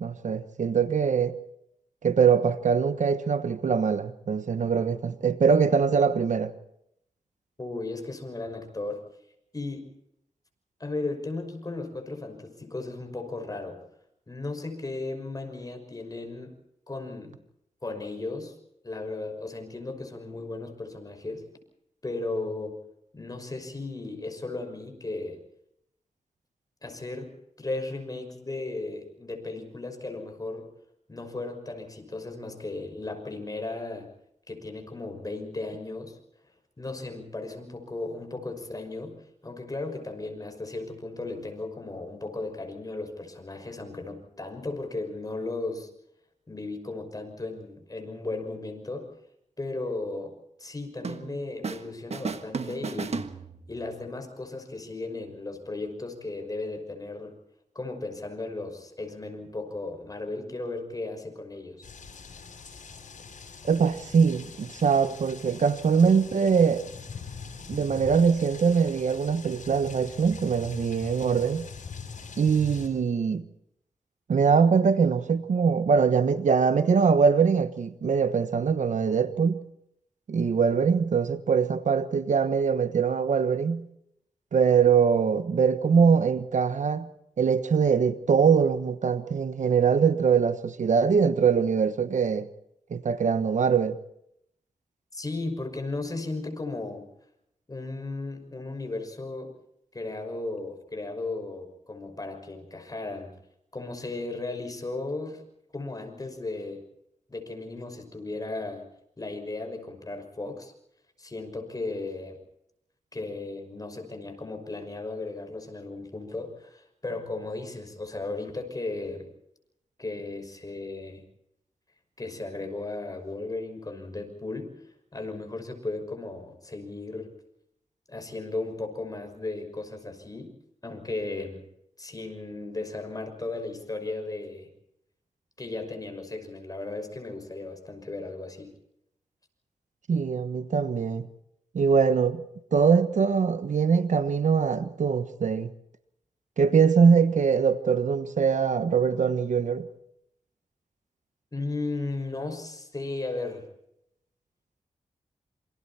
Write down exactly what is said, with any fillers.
No sé, siento que, que Pedro Pascal nunca ha hecho una película mala, entonces no creo que esta, espero que esta no sea la primera. Uy, es que es un gran actor. Y, a ver, el tema aquí con los Cuatro Fantásticos es un poco raro. No sé qué manía tienen con, con ellos, la verdad. O sea, entiendo que son muy buenos personajes, pero no sé si es solo a mí que hacer tres remakes de, de películas que a lo mejor no fueron tan exitosas más que la primera que tiene como veinte años. No sé, me parece un poco, un poco extraño, aunque claro que también hasta cierto punto le tengo como un poco de cariño a los personajes, aunque no tanto porque no los viví como tanto en, en un buen momento, pero sí, también me, me ilusiona bastante y y las demás cosas que siguen en los proyectos que debe de tener, como pensando en los X-Men un poco Marvel, quiero ver qué hace con ellos. Epa, sí, o sea, porque casualmente de manera reciente me vi algunas películas de los X-Men, que me las vi en orden, y me daba cuenta que no sé cómo, bueno, ya, me, ya metieron a Wolverine aquí medio pensando con lo de Deadpool y Wolverine, entonces por esa parte ya medio metieron a Wolverine, pero ver cómo encaja el hecho de, de todos los mutantes en general dentro de la sociedad y dentro del universo que, que está creando Marvel. Sí, porque no se siente como un, un universo creado, creado como para que encajaran, como se realizó como antes de, de que mínimo se estuviera la idea de comprar Fox. Siento que, que no se tenía como planeado agregarlos en algún punto, pero como dices, o sea, ahorita que, que se que se agregó a Wolverine con Deadpool, a lo mejor se puede como seguir haciendo un poco más de cosas así, aunque sin desarmar toda la historia de que ya tenían los X-Men. La verdad es que me gustaría bastante ver algo así. Sí, a mí también. Y bueno, todo esto viene en camino a Doomsday. ¿Qué piensas de que Doctor Doom sea Robert Downey junior? Mm, no sé, a ver,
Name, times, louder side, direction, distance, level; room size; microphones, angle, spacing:
voice 1, 0.0-1.4 2.0-6.5 63.6-66.8 67.7-71.7 72.4-73.5 74.3-79.6 80.3-83.9 84.5-87.1 87.4-92.5 92.9-94.0 140.1-141.3 141.7-142.4 142.7-145.7 146.6-149.9, right 6 dB, 70° right, 1.2 m, -23 dB
voice 2, 7.6-9.0 9.5-9.9 10.8-13.8 14.3-16.6 16.9-17.4 17.8-18.5 18.8-21.5 22.0-22.8 23.1-25.4 26.8-27.3 27.6-30.7 31.1-34.1 34.5-36.2 36.8-45.9 46.5-49.1 49.6-53.3 53.7-57.3 57.7-61.9 95.1-97.0 97.7-99.5 99.9-103.4 103.7-105.4 105.7-106.9 107.3-108.8 109.2-110.7 111.2-112.4 113.1-119.3 120.0-121.2 122.2-124.7 125.1-127.3 128.1-130.5 130.8-131.6 132.0-134.7 135.6-138.7 151.5-153.6, left 2 dB, 30° left, 6.0 m, -35 dB
sound 1, 51.0-51.9 52.1-53.9, right 4 dB, 55° right, 1.5 m, -34 dB
sound 2, 61.8-72.9, left 5 dB, 75° left, 6.7 m, -43 dB
27.5 x 25.5 x 4.4 m
wide cardioid pair, 80°, 13 cm